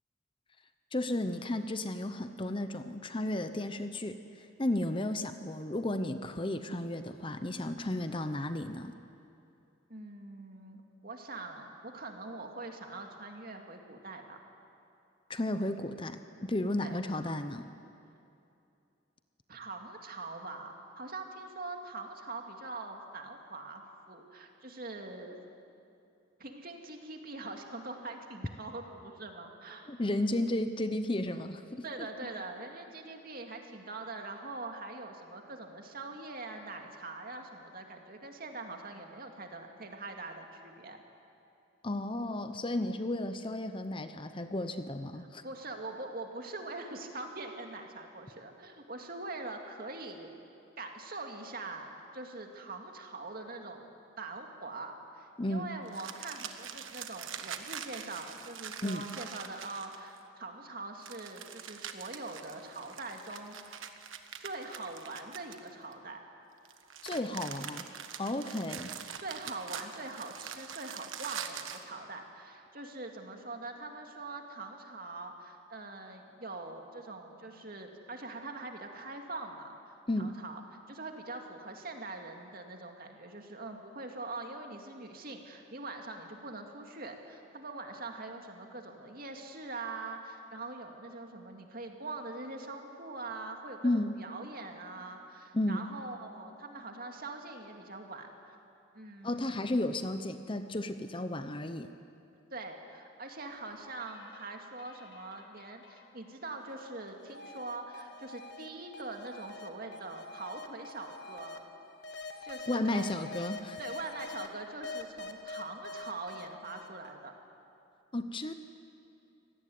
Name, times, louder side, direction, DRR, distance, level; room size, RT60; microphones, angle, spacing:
voice 1, 0.9-8.9 15.3-17.6 29.9-31.8 41.8-45.4 55.4-55.7 58.8-59.0 67.0-67.9 68.2-68.9 80.1-80.3 93.8-94.1 95.5-95.8 99.2-101.9 112.7-113.8 118.1-118.5, left 1 dB, 25° left, 9 dB, 0.8 m, -33 dB
voice 2, 9.9-14.4 16.8-17.0 19.5-25.4 26.4-29.9 31.8-41.0 45.4-50.3 50.8-51.9 52.1-53.9 54.2-63.8 64.4-66.2 68.4-68.6 69.2-98.5 98.9-99.6 102.5-111.6 112.1-113.3 113.8-117.3, right 3 dB, 45° right, 3 dB, 2.4 m, -43 dB
sound 1, 55.9-60.2 61.0-65.9 66.7-71.9, right 8 dB, 80° right, 1.4 m, -44 dB
sound 2, 103.4-106.2 106.7-111.6 112.0-114.5 114.8-117.1, left 3 dB, 55° left, 1.7 m, -45 dB
25.0 x 18.0 x 9.4 m, 2.7 s
head